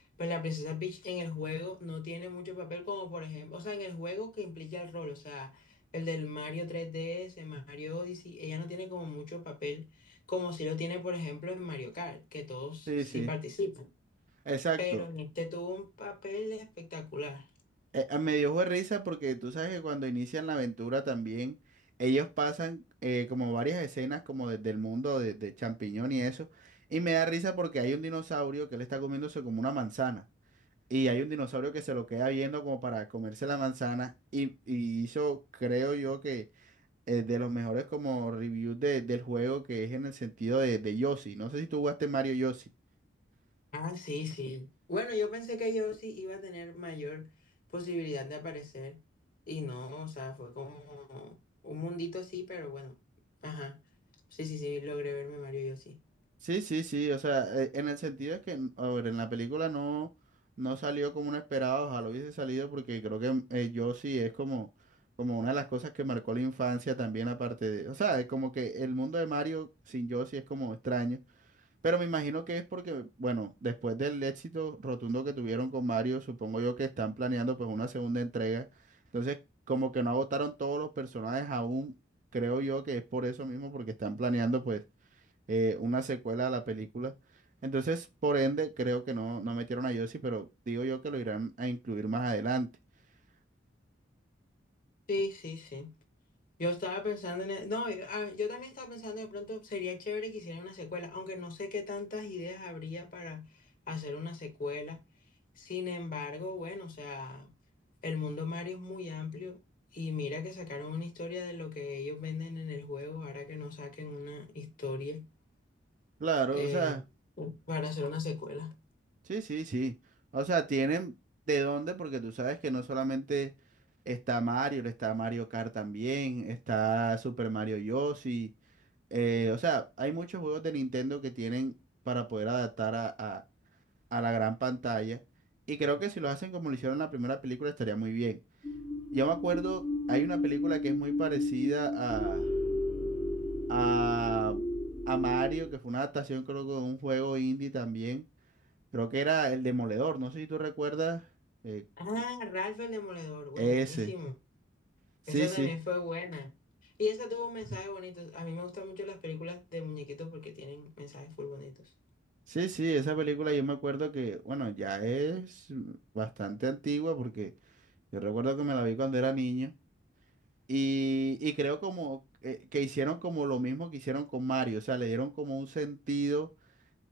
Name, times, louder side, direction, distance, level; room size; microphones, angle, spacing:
voice 1, 0.2-13.9 14.8-17.5 43.7-47.3 47.7-49.0 49.5-51.3 51.6-53.0 53.4-53.8 54.3-56.0 95.1-95.9 96.6-103.5 103.9-105.0 105.6-107.5 108.0-109.6 109.9-115.3 116.5-117.0 117.4-118.7 152.0-154.3 155.3-156.5 157.0-161.9, left 3 dB, 45° left, 0.9 m, -37 dB
voice 2, 12.9-13.3 14.5-15.0 17.9-21.6 22.0-30.2 30.9-36.4 37.1-42.6 56.4-60.1 60.6-64.7 65.2-71.2 71.8-78.7 79.1-79.4 79.7-81.9 82.3-84.8 85.5-87.1 87.6-92.7 116.2-117.0 119.3-119.9 120.3-121.1 121.5-123.5 124.1-128.5 129.1-131.7 132.1-133.4 134.1-135.2 135.7-138.4 139.1-139.8 140.1-142.5 143.7-144.6 145.1-148.2 148.9-151.2 151.6-151.8 153.6-154.1 155.3-155.7 162.5-167.5 168.1-169.7 170.7-176.5, right 3 dB, 45° right, 0.4 m, -32 dB
sound 1, 138.6-145.7, left 1 dB, 10° left, 0.5 m, -33 dB
4.5 x 3.9 x 2.9 m
head